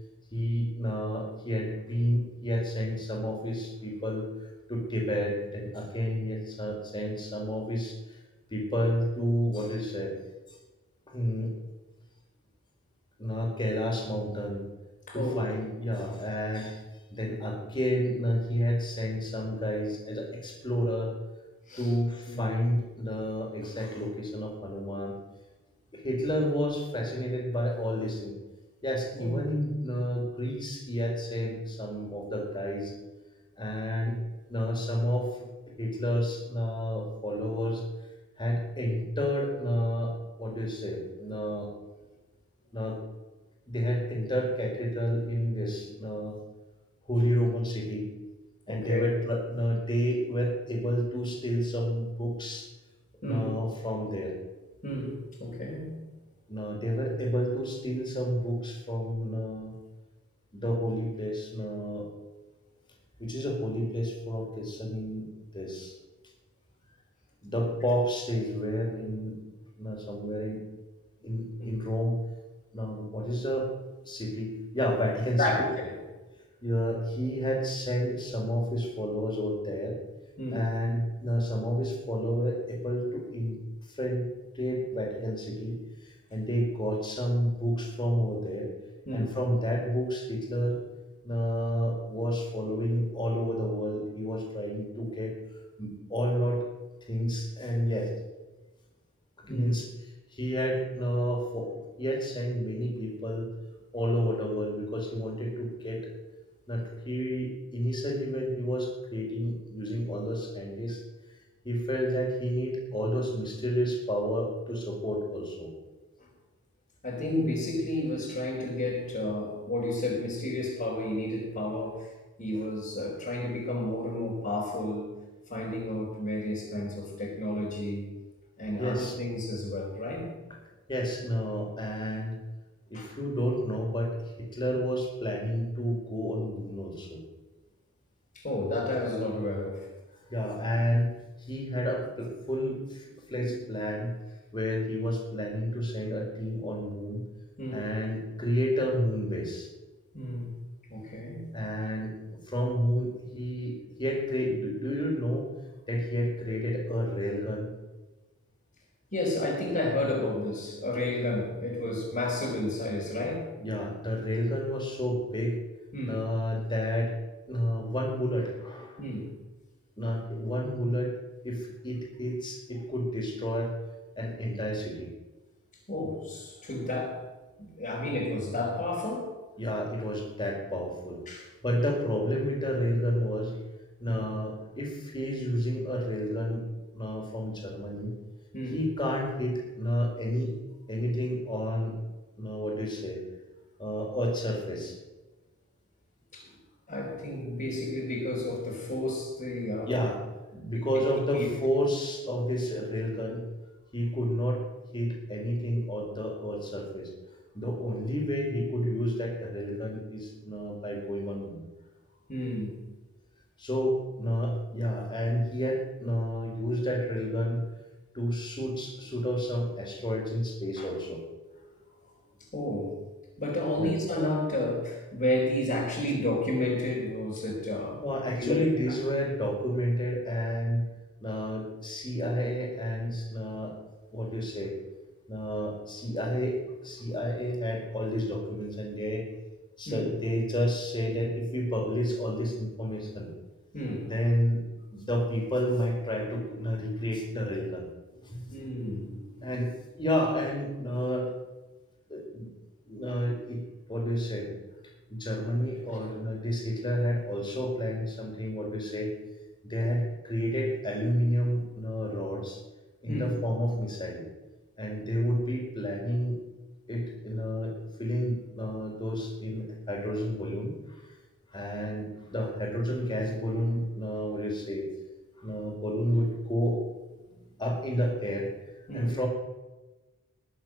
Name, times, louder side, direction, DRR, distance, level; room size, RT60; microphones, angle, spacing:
voice 1, 0.3-8.2 8.5-10.1 11.1-11.5 13.2-14.7 15.1-16.8 17.1-21.1 21.8-25.2 25.9-28.3 28.8-32.9 33.6-34.2 34.5-35.5 35.8-37.8 38.4-40.1 40.4-41.7 42.7-43.0 43.7-46.4 47.0-48.1 48.7-52.7 53.2-54.3 56.5-59.7 60.5-62.1 63.2-65.9 67.4-69.4 69.8-70.6 71.2-72.2 72.7-73.7 74.0-75.5 76.6-80.0 80.5-83.6 83.9-88.7 89.1-90.8 91.2-95.3 95.8-96.6 97.1-98.1 99.4-99.9 100.3-101.7 102.0-103.5 103.9-106.1 106.7-111.0 111.6-115.7 128.8-129.1 130.9-132.4 132.9-137.2 140.3-144.2 144.5-147.3 147.7-149.7 151.5-155.5 155.9-157.7 161.9-162.0 163.6-165.6 166.0-167.1 167.5-169.0 170.0-171.1 171.4-173.7 174.2-175.1 179.6-181.2 181.6-183.6 184.0-186.6 186.9-188.1 188.7-190.6 190.9-191.9 192.4-193.2 193.8-194.9 199.9-200.2 200.5-203.4 203.9-204.6 204.9-207.1 207.5-211.7 213.6-217.7 218.1-221.2 223.8-223.9 228.0-230.9 231.2-233.7 234.1-234.7 235.3-239.2 239.8-243.3 244.0-244.6 244.9-247.9 248.2-248.4 249.4-251.3 252.1-252.5 252.9-253.6 253.9-254.5 255.1-259.1 259.6-262.6 263.0-264.2 264.8-266.4 266.9-267.7 268.0-271.1 271.5-274.8 275.4-276.8 277.6-278.5 278.9-279.3, equal, 20° left, 1 dB, 4.7 m, -30 dB
voice 2, 15.1-15.4 21.7-21.9 22.3-22.5 29.2-29.4 48.7-49.1 53.2-53.5 54.8-55.1 55.4-55.9 71.6-71.7 75.4-76.0 80.4-80.7 89.1-89.3 99.5-99.7 117.0-122.1 122.4-125.1 125.5-128.1 128.6-130.3 132.9-133.1 138.3-139.9 147.6-147.9 150.1-150.5 150.9-151.5 159.1-163.5 165.9-166.2 169.0-169.3 175.9-177.3 177.6-179.3 181.3-181.5 184.1-184.2 188.5-188.8 196.3-196.5 196.9-199.9 201.3-201.5 212.3-212.8 220.8-220.9 222.5-222.9 223.4-228.0 228.4-228.6 239.9-240.0 243.7-244.1 248.5-249.4 263.1-263.3 278.9-279.1, left 1 dB, 40° left, -7 dB, 4.8 m, -31 dB
21.0 x 8.7 x 7.9 m, 1.1 s
head